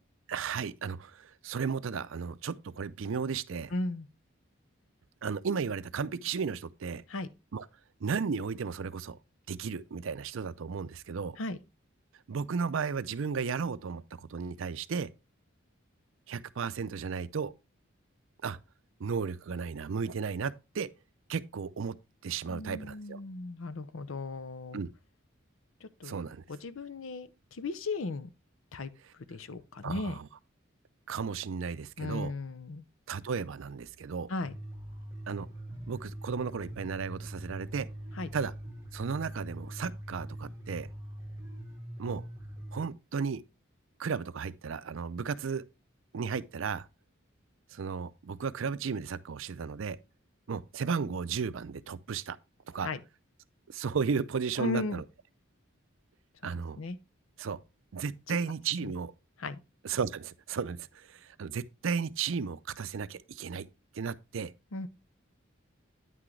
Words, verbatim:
はい、あの、それもただ、あの、ちょっとこれ微妙でして、うん。あの、今言われた完璧主義の人って、はい。ま、何においてもそれこそできるみたいな人だと思うんですけど、はい。僕の場合は自分がやろうと思ったことに対して、ひゃくパーセントじゃないと、あ、能力がないな、向いてないなって結構思ってしうーまうタイプなんですよ。ん、なるほど。うん。ちょっとごそうなんです。自分に厳しいタイプでしょうかね？ああ、かもしんないですうーけど、ん。例えばなんですけど、はい。あの、僕子供の頃いっぱい習い事させられて、はい。ただ、その中でもサッカーとかって、もうほんとにクラブとか入ったら、あの、部活に入ったら、その、僕はクラブチームでサッカーをしてたので、もう背番号じゅうばんでトップ下とか、はい。そういうポジションだったので、うん。そうあの、ですね。そう、絶対にチームをはい。そうなんです、そうなんです。あの、絶対にチームを勝たせなきゃいけないってなって、うん。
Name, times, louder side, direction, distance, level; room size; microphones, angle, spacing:
voice 1, 0.3-3.7 5.2-7.0 7.5-7.7 8.0-9.2 9.5-11.4 12.3-15.1 16.3-17.5 18.4-18.6 19.0-20.9 21.3-23.2 24.7-24.9 26.0-26.4 29.8-30.3 31.1-32.3 33.1-34.3 35.3-35.5 35.9-37.9 38.3-38.5 38.9-40.9 42.0-42.2 42.7-43.4 44.0-45.6 46.1-46.9 47.7-50.0 50.5-52.4 52.7-52.9 53.7-55.0 56.4-56.8 57.4-57.6 57.9-59.1 59.8-63.7 63.9-64.5, right 5 dB, 75° right, 0.5 m, -34 dB
voice 2, 3.7-4.1 7.1-7.3 11.4-11.6 22.4-24.8 25.8-26.1 26.5-28.3 28.7-28.9 29.3-30.2 32.0-32.8 34.3-34.5 38.2-38.3 52.8-53.0 54.6-55.0 56.8-57.0 58.3-58.4 58.8-58.9 59.4-59.6 64.7-64.9, left 2 dB, 80° left, 0.7 m, -36 dB
sound 1, 34.4-42.8, right 1 dB, 15° right, 1.0 m, -43 dB
9.2 x 6.1 x 3.2 m
head